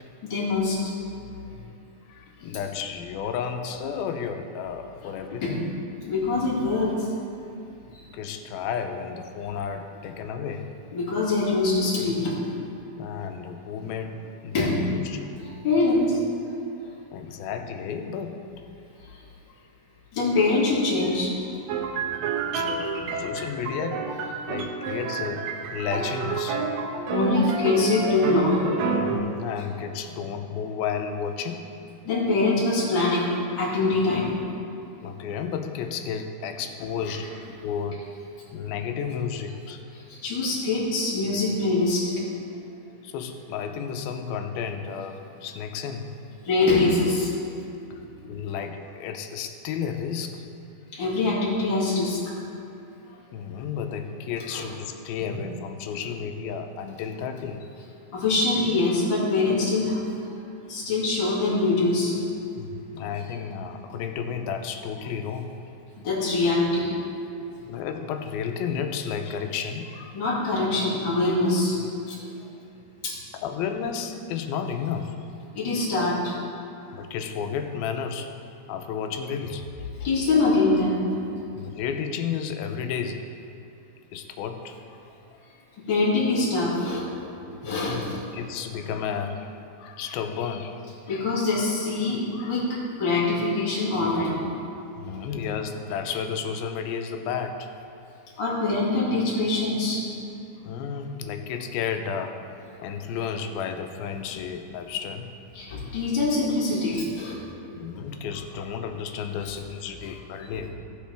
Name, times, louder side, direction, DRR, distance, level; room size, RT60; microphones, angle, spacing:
voice 1, 0.2-0.8 2.4-2.6 5.4-5.5 6.1-7.1 7.9-8.0 10.9-12.4 14.5-14.8 15.6-16.2 20.1-21.3 23.0-23.1 27.1-28.6 32.0-33.3 33.6-34.3 40.1-42.2 46.4-47.3 50.9-52.2 54.5-54.6 55.3-55.4 58.1-60.0 60.7-62.1 66.0-66.9 70.1-71.8 72.1-72.2 73.0-73.2 75.5-76.3 80.0-81.0 85.9-87.0 87.6-88.2 91.1-94.4 98.4-100.0 105.5-107.4, left 3 dB, 35° left, -7 dB, 2.7 m, -24 dB
voice 2, 2.1-5.6 8.1-10.8 13.0-15.3 17.1-18.4 22.1-22.2 22.5-22.7 23.1-24.1 24.5-26.6 29.1-31.7 35.0-37.3 37.6-38.0 38.5-39.8 43.0-46.2 47.9-48.0 48.3-50.4 53.3-57.7 62.6-65.5 67.5-70.2 73.4-75.3 76.8-78.3 78.7-79.7 81.6-83.3 84.1-85.0 86.6-86.7 87.6-89.5 89.8-90.8 91.1-91.3 92.3-92.5 95.0-97.7 100.6-102.4 102.8-105.3 107.7-110.7, left 7 dB, 85° left, 6 dB, 2.6 m, -32 dB
sound 1, 21.7-29.2, right 5 dB, 75° right, 1.8 m, -29 dB
18.5 x 6.2 x 3.5 m, 2.6 s
omnidirectional pair, 4.1 m